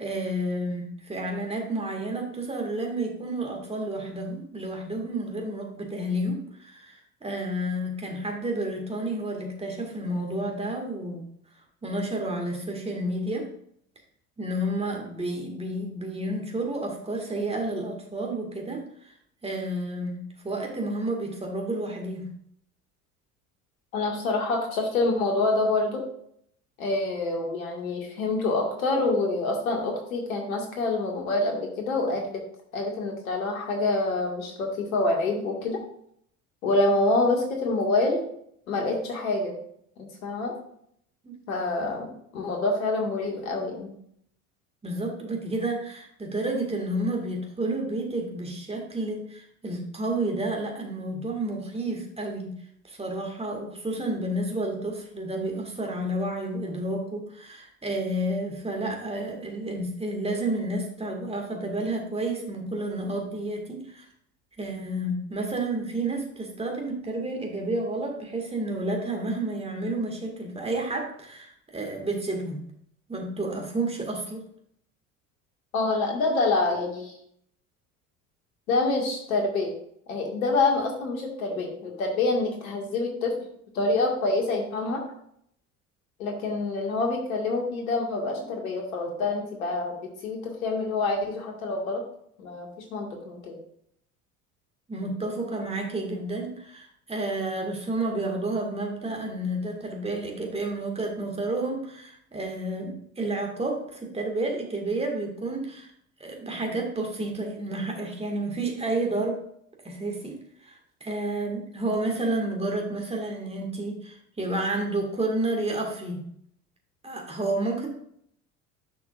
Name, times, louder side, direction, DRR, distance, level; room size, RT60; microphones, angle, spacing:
voice 1, 0.0-11.3 11.8-13.5 14.4-19.1 19.4-22.3 41.2-41.4 44.8-52.5 52.9-64.1 64.6-72.6 73.1-74.5 94.9-105.9 106.2-109.4 109.8-116.3 117.0-117.9, right 1 dB, 15° right, 1 dB, 2.0 m, -30 dB
voice 2, 23.9-26.0 26.8-32.4 32.7-35.8 36.6-38.2 38.7-39.5 40.0-40.6 41.5-43.9 75.7-77.1 78.7-79.7 80.1-83.4 83.7-85.0 86.2-89.9 90.2-92.0 92.4-93.6, left 2 dB, 70° left, 1 dB, 2.2 m, -26 dB
11.0 x 5.9 x 2.6 m, 0.68 s
figure-of-eight pair, 65°, 43 cm